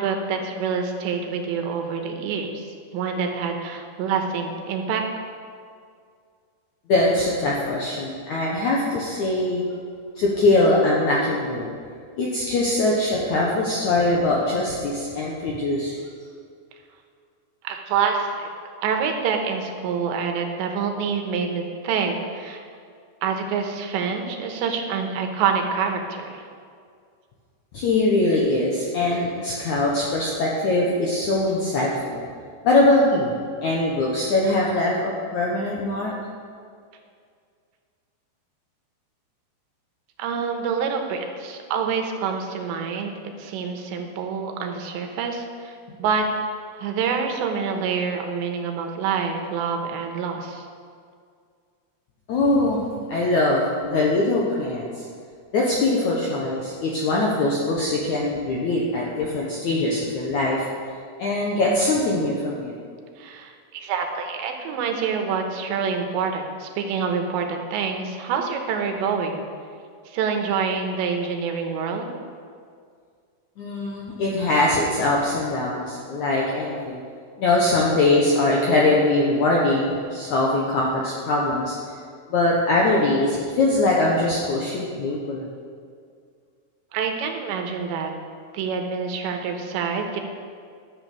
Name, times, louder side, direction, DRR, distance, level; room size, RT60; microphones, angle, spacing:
voice 1, 0.0-5.0 17.6-18.5 18.8-22.6 23.2-26.4 40.2-43.1 43.4-46.2 46.8-50.7 63.2-69.5 70.1-72.1 86.9-88.1 88.5-90.2, right 6 dB, 85° right, 4 dB, 3.3 m, -26 dB
voice 2, 6.9-9.7 10.2-11.7 12.2-16.0 27.7-32.2 32.6-33.3 33.6-36.1 52.3-55.1 55.5-60.7 61.2-62.7 73.6-77.0 77.4-81.8 82.3-85.5, left 2 dB, 75° left, -3 dB, 1.8 m, -22 dB
12.0 x 8.0 x 6.7 m, 2.2 s
omnidirectional pair, 5.1 m